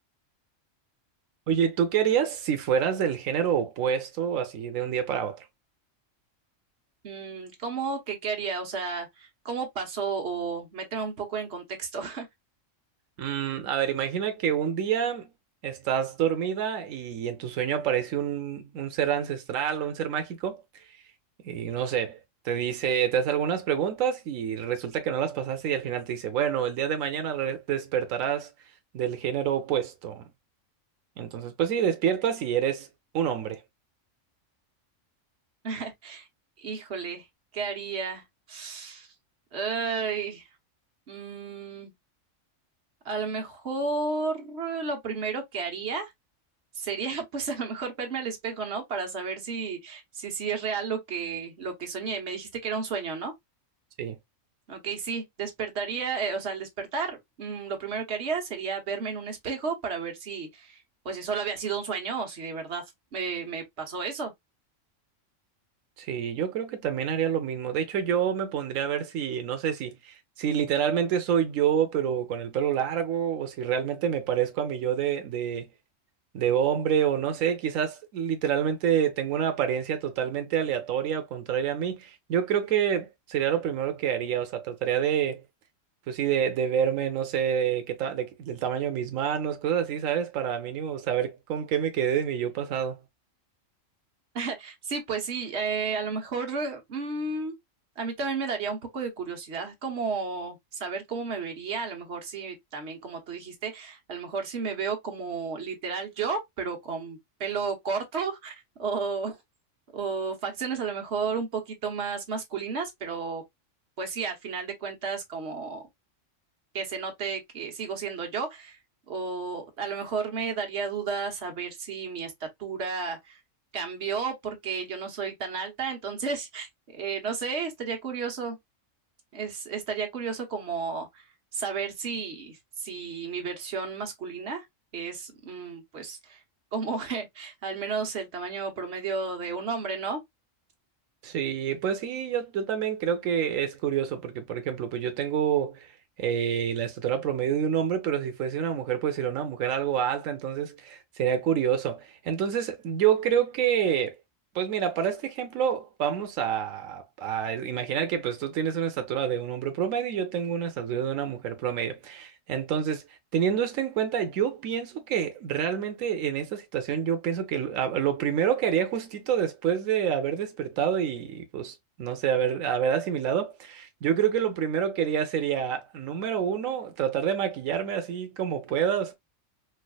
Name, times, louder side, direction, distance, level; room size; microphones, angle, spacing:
voice 1, 1.5-5.4 13.2-15.3 15.6-20.6 21.4-28.5 28.9-30.3 31.2-32.9 33.1-33.6 54.0-54.2 66.0-75.7 76.3-85.4 86.1-93.0 141.2-145.9 146.2-154.2 154.5-179.1, right 9 dB, 90° right, 1.0 m, -27 dB
voice 2, 7.0-12.3 35.6-36.3 36.6-37.3 37.5-39.1 39.5-40.4 41.1-41.9 43.0-46.1 46.7-53.3 54.7-62.8 63.1-64.3 94.3-97.5 98.0-109.4 109.9-113.4 114.0-115.8 116.7-118.8 119.1-123.4 123.7-128.6 129.3-131.2 131.5-134.7 134.9-136.4 136.7-140.2, right 5 dB, 60° right, 1.3 m, -32 dB
4.5 x 2.4 x 2.2 m
omnidirectional pair, 1.3 m